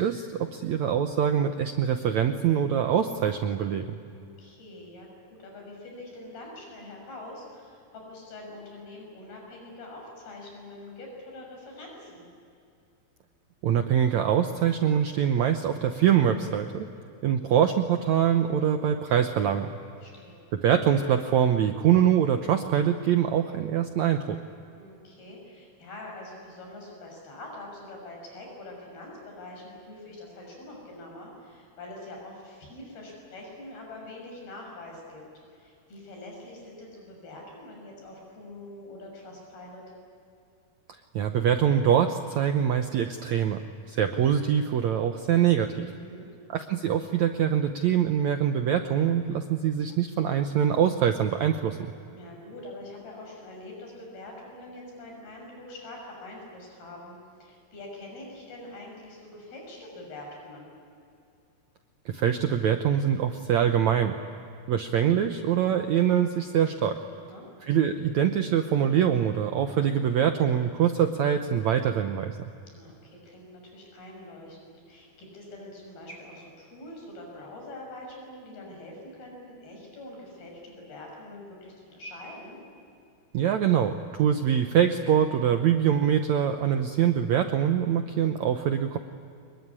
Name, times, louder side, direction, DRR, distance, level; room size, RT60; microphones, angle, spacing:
voice 1, 0.0-4.0 13.6-16.9 17.2-19.7 20.6-24.4 41.1-45.9 46.5-51.9 62.0-64.2 64.7-67.0 67.7-72.4 83.3-89.0, right 9 dB, 75° right, 7 dB, 1.6 m, -24 dB
voice 2, 4.1-12.2 20.0-20.4 24.8-39.8 45.8-46.3 52.1-60.7 67.1-67.4 72.7-82.6, left 1 dB, 70° left, 0 dB, 8.3 m, -44 dB
24.5 x 22.0 x 9.9 m, 2.5 s
omnidirectional pair, 4.5 m